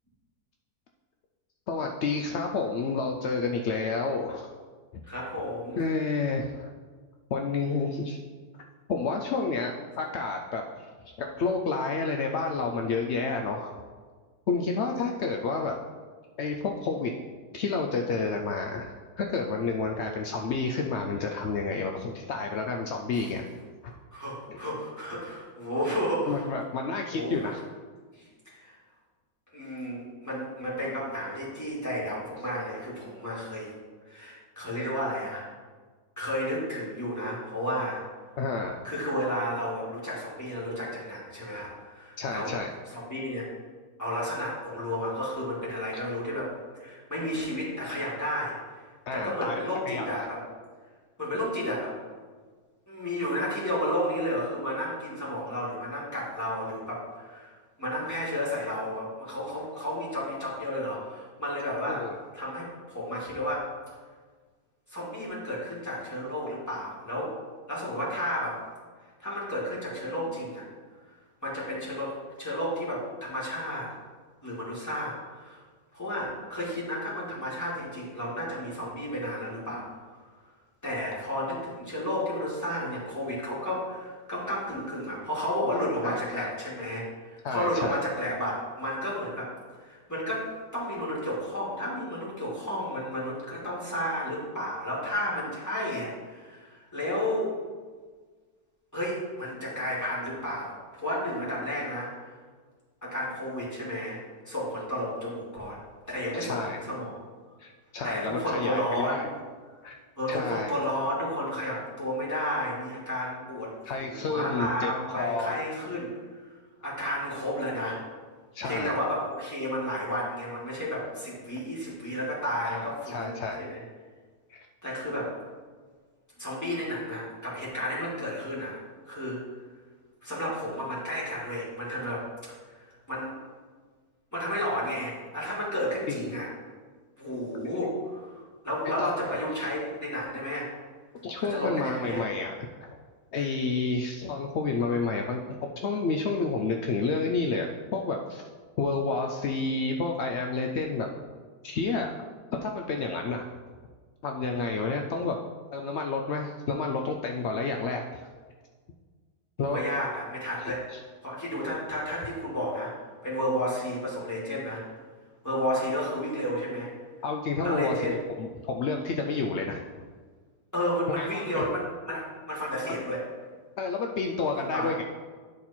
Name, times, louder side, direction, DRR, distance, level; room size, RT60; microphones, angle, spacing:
voice 1, 1.7-4.5 5.8-6.7 7.3-8.2 8.9-10.9 11.2-13.7 14.5-15.8 16.4-17.1 17.5-23.4 23.8-23.9 24.5-24.6 26.3-27.6 38.4-38.8 42.2-42.7 49.1-49.6 49.9-50.0 61.9-62.1 86.0-86.5 87.4-88.0 106.3-106.8 107.6-109.3 109.8-110.0 110.3-110.7 113.9-115.6 118.5-119.0 122.6-123.6 124.5-124.7 136.1-136.2 139.0-139.4 141.1-142.5 143.3-145.4 145.8-148.4 148.8-151.1 151.6-152.2 152.6-153.5 154.2-155.3 155.7-158.0 159.6-159.8 160.9-161.0 167.2-169.8 171.2-171.6 172.9-173.0 173.8-175.0, left 4 dB, 70° left, 2 dB, 0.6 m, -30 dB
voice 2, 5.1-5.8 23.1-23.3 24.1-26.5 27.1-27.3 28.5-28.8 29.5-33.7 34.1-35.4 36.2-38.0 38.8-42.5 42.9-43.5 44.0-48.6 49.1-50.4 51.2-51.9 52.9-57.5 57.8-62.0 62.3-63.6 64.9-67.3 67.7-68.6 69.2-70.7 71.4-73.9 74.4-75.6 75.9-79.9 80.8-89.5 89.8-97.5 98.9-102.1 103.0-104.2 104.5-105.8 106.1-107.2 108.0-109.3 110.2-116.2 116.5-116.6 116.8-118.0 118.6-123.8 124.8-125.3 126.4-128.8 129.1-129.4 130.2-132.2 132.8-133.3 134.3-136.5 137.2-140.7 141.5-142.2 143.3-143.5 159.6-160.9 161.2-162.9 163.2-164.8 165.4-166.9 167.6-168.1 170.7-173.2 174.7-174.9, equal, 10° left, -7 dB, 2.3 m, -32 dB
11.0 x 4.2 x 4.3 m, 1.5 s
omnidirectional pair, 1.8 m